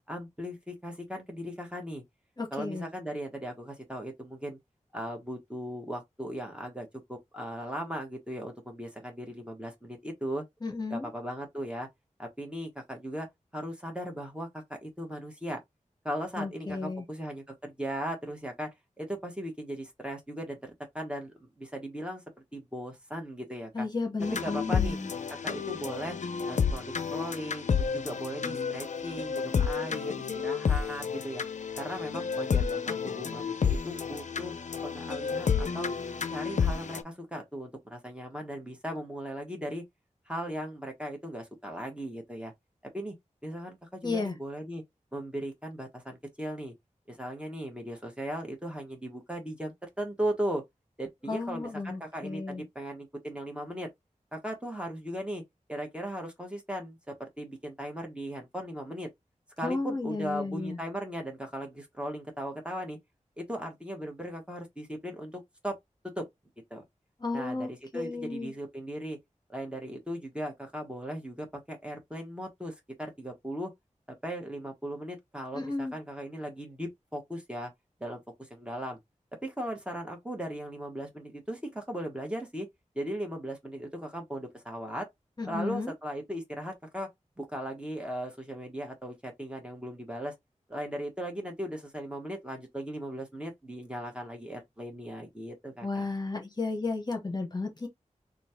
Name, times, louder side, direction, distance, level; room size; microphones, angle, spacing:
voice 1, 0.1-2.0 2.5-4.6 4.9-10.5 10.9-11.9 12.2-13.3 13.5-15.6 16.0-18.7 19.0-22.2 22.5-23.9 24.3-25.0 25.3-26.2 26.5-31.4 31.8-34.5 34.8-35.9 36.3-39.8 40.3-42.5 42.9-43.1 43.4-44.8 45.1-46.7 47.1-50.6 51.0-53.9 54.3-55.4 55.7-59.1 59.6-63.0 63.4-65.8 66.2-66.3 66.7-66.8 67.3-69.2 69.5-73.7 74.2-77.7 78.0-79.0 79.4-82.7 82.9-85.1 85.4-87.1 87.4-90.3 90.7-96.1, equal, 10° right, 1.2 m, -38 dB
voice 2, 2.4-2.9 10.6-11.1 16.4-17.0 23.7-25.1 44.0-44.3 51.3-52.6 59.6-60.8 67.2-68.5 75.5-75.9 85.4-85.9 95.8-97.9, left 3 dB, 35° left, 1.1 m, -33 dB
sound 1, 24.2-37.0, left 6 dB, 65° left, 0.5 m, -31 dB
3.1 x 2.4 x 4.3 m
wide cardioid pair, 75°, 13 cm